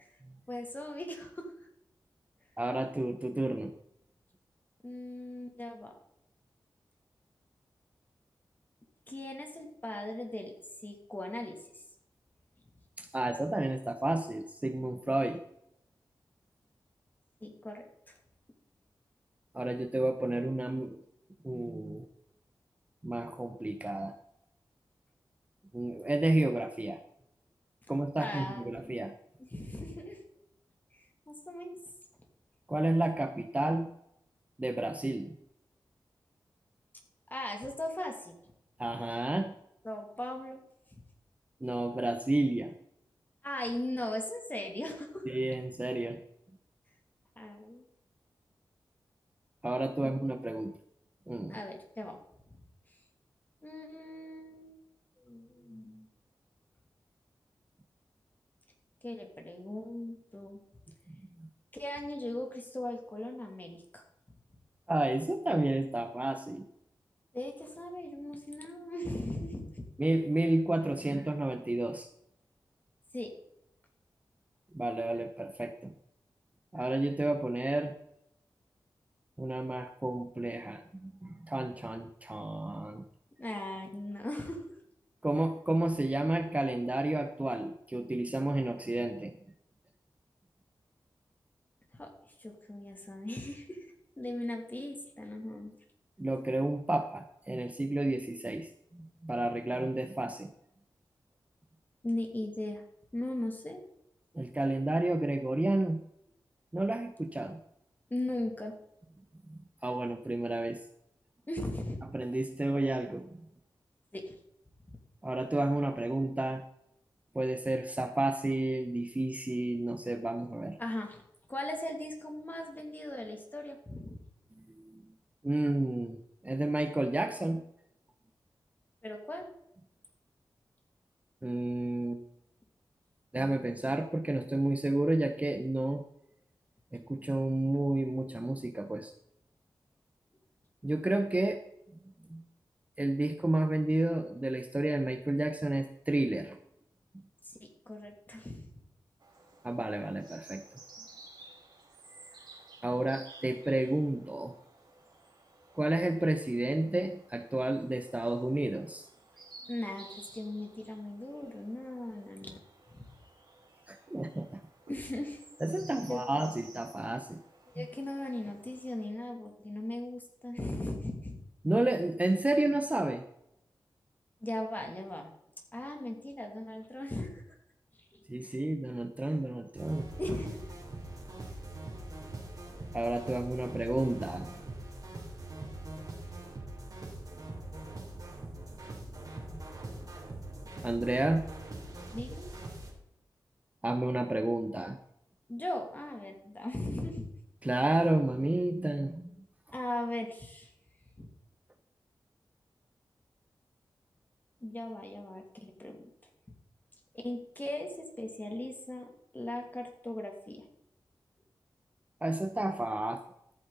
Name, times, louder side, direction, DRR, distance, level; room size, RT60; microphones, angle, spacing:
voice 1, 0.5-1.5 4.8-5.9 9.1-10.5 10.8-11.8 17.4-17.8 28.2-29.0 29.4-30.2 30.9-31.8 37.3-38.4 39.8-40.7 40.9-41.0 41.9-42.0 43.4-45.4 47.4-47.8 50.0-50.1 51.5-52.2 52.5-52.6 53.6-54.7 55.3-56.1 59.0-60.6 61.7-64.0 67.3-69.9 73.1-73.4 83.4-84.7 91.9-92.1 92.4-95.7 102.0-102.8 103.1-103.8 108.1-108.8 111.5-112.0 114.1-114.4 114.9-115.0 120.8-124.2 129.0-129.5 147.4-148.7 159.7-162.6 162.9-163.0 164.9-165.4 166.1-166.2 167.7-171.4 174.4-175.3 175.7-177.4 178.1-178.6 180.2-180.7 192.1-192.6 195.5-197.3 199.7-200.7 201.2-201.3 204.6-206.1 207.1-210.6, left 1 dB, 25° left, 2 dB, 2.6 m, -39 dB
voice 2, 2.6-3.7 13.0-15.4 19.5-21.0 21.4-22.1 23.0-24.1 25.7-27.0 27.9-29.1 32.7-33.9 34.6-35.3 38.8-39.5 41.6-42.7 45.2-46.2 49.6-50.7 51.3-51.6 61.1-61.5 64.9-66.6 70.0-72.1 74.7-75.9 76.7-77.9 79.4-83.0 85.2-89.3 96.2-100.5 104.3-106.0 106.7-107.6 109.5-110.8 112.1-113.4 115.2-116.6 117.3-120.8 124.9-125.0 125.4-127.6 131.4-132.2 133.3-136.0 136.9-139.1 140.8-141.6 142.3-142.4 143.0-146.6 149.6-150.6 152.8-154.5 155.7-159.1 163.9-164.6 165.6-167.4 167.8-167.9 171.6-173.2 178.3-180.1 182.9-184.5 190.8-191.4 193.8-195.0 197.6-199.4 212.2-213.2, right 2 dB, 20° right, 5 dB, 0.8 m, -31 dB
sound 1, 149.2-169.1, right 3 dB, 75° right, 3.6 m, -56 dB
sound 2, 179.8-192.9, right 2 dB, 50° right, 3.6 m, -43 dB
13.5 x 7.6 x 4.0 m, 0.79 s
wide cardioid pair, 80°, 8 cm